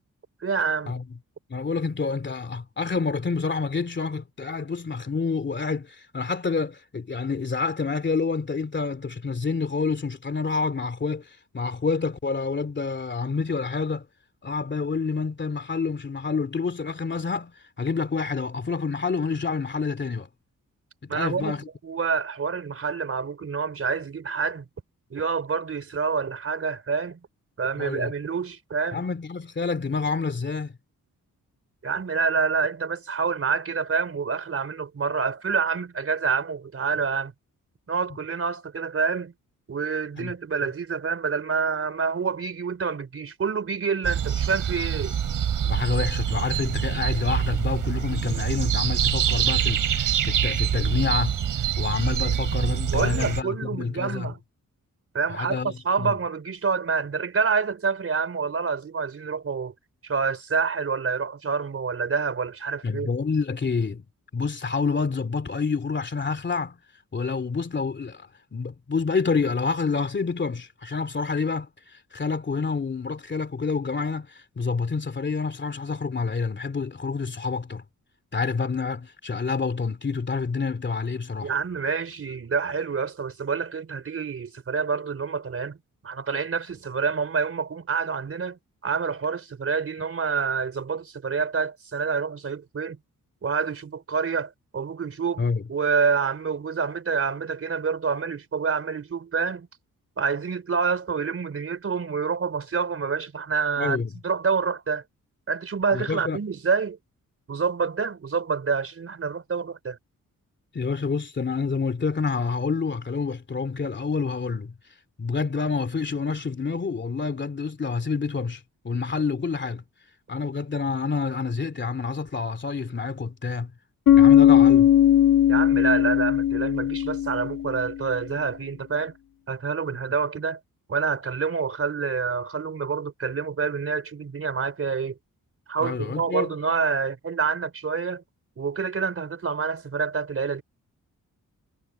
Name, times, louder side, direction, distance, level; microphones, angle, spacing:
voice 1, 0.4-0.9 21.1-21.6 21.8-24.6 25.1-27.2 27.6-29.0 31.8-37.3 37.9-39.3 39.7-45.1 52.9-54.4 55.1-59.7 60.0-63.1 81.4-85.8 86.0-93.0 93.4-95.4 95.7-99.7 100.2-105.0 105.5-107.0 107.5-110.0 125.5-129.1 129.5-130.6 130.9-135.2 135.7-138.2 138.6-140.6, right 5 dB, 45° right, 4.2 m, -27 dB
voice 2, 1.5-14.1 14.4-17.5 17.8-20.3 21.0-21.6 27.8-28.1 28.9-30.8 40.2-40.3 45.6-51.4 51.8-54.3 55.3-56.2 62.8-64.0 64.3-66.8 67.1-77.8 78.3-81.5 95.4-95.6 103.8-104.1 105.9-106.4 110.7-114.7 115.2-119.8 120.3-123.7 124.2-124.9 135.8-136.5, left 4 dB, 35° left, 2.7 m, -28 dB
sound 1, 44.0-53.4, right 9 dB, 75° right, 5.9 m, -25 dB
Bass guitar, 124.1-127.9, left 11 dB, 85° left, 1.9 m, -18 dB
wide cardioid pair, 145°, 32 cm